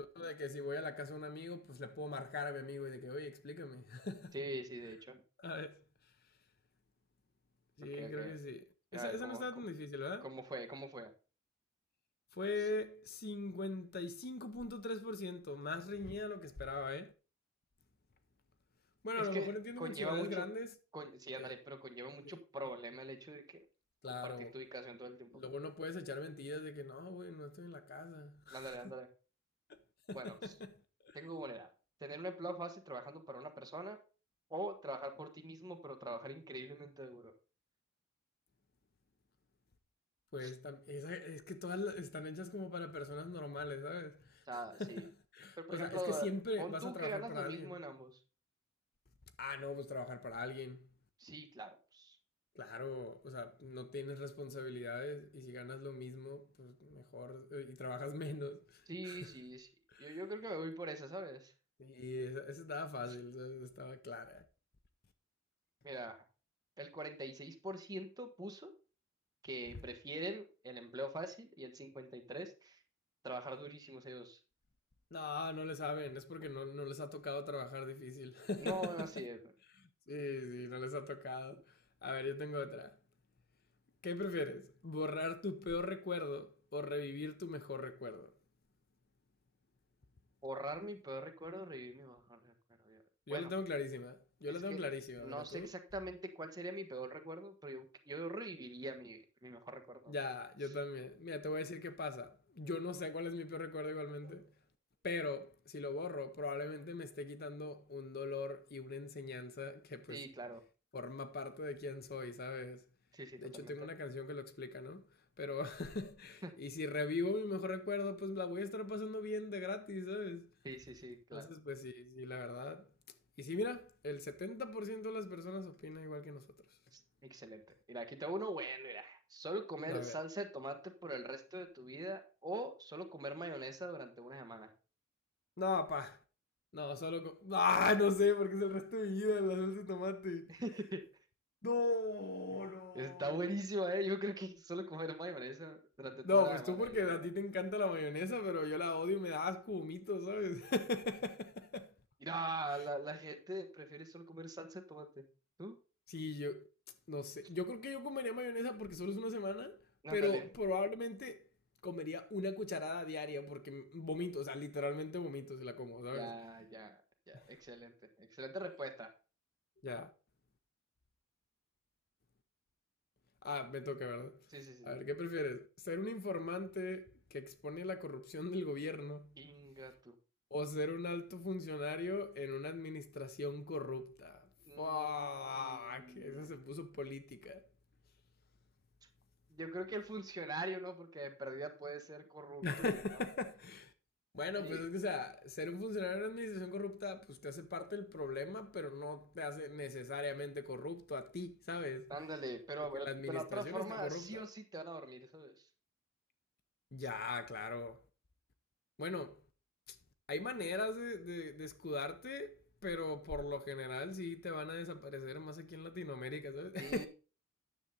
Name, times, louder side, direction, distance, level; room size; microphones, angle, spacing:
voice 1, 0.0-4.4 5.4-5.8 7.8-8.6 8.9-10.3 12.3-17.1 19.0-20.7 21.4-21.5 22.2-22.4 24.0-24.5 25.3-28.9 30.1-30.8 31.0-31.1 40.3-47.7 49.4-50.9 52.5-59.3 59.9-60.2 61.8-64.4 75.1-79.2 80.1-81.6 82.0-82.9 84.0-88.3 93.3-95.7 100.1-104.5 105.0-110.2 110.9-112.8 113.4-115.1 115.4-120.5 121.3-122.9 123.4-126.5 129.9-130.2 135.6-136.2 136.7-140.5 141.6-143.5 146.2-151.9 156.1-156.6 157.1-159.8 160.1-161.4 161.8-166.3 167.3-167.5 169.8-170.1 173.4-174.4 174.8-177.0 177.3-179.3 180.5-184.5 184.8-187.6 192.6-193.9 194.3-202.1 202.9-204.4 206.9-208.0 209.0-209.4 209.9-210.0 210.3-217.1, left 3 dB, 50° left, 0.8 m, -40 dB
voice 2, 4.3-5.2 7.9-8.3 8.9-9.4 10.2-11.1 19.2-19.5 19.8-20.4 20.9-23.6 24.2-25.3 28.5-29.1 30.1-30.5 31.1-31.7 32.0-34.0 34.5-37.3 40.4-40.5 44.5-45.0 45.6-46.3 46.6-48.2 51.2-52.2 58.9-59.7 60.0-61.5 65.8-66.2 66.8-68.7 69.4-72.8 73.2-74.4 78.6-79.4 90.4-92.5 92.8-93.0 93.3-93.5 94.7-94.8 95.2-100.1 110.1-110.6 113.1-113.7 116.4-116.5 120.6-121.5 126.9-127.6 127.9-134.7 140.5-141.0 142.9-147.2 152.2-155.2 155.6-155.8 160.0-160.4 166.1-167.0 167.3-169.1 174.5-175.0 179.4-180.1 184.7-186.5 189.5-193.0 194.6-194.8 202.1-205.6 216.8-217.1, right 1 dB, 20° right, 1.3 m, -43 dB
Bark / Livestock farm animals working animals, 103.8-104.7 105.1-105.3 106.4-107.2 107.5-107.7, right 2 dB, 50° right, 2.0 m, -66 dB
10.0 x 7.2 x 3.9 m
head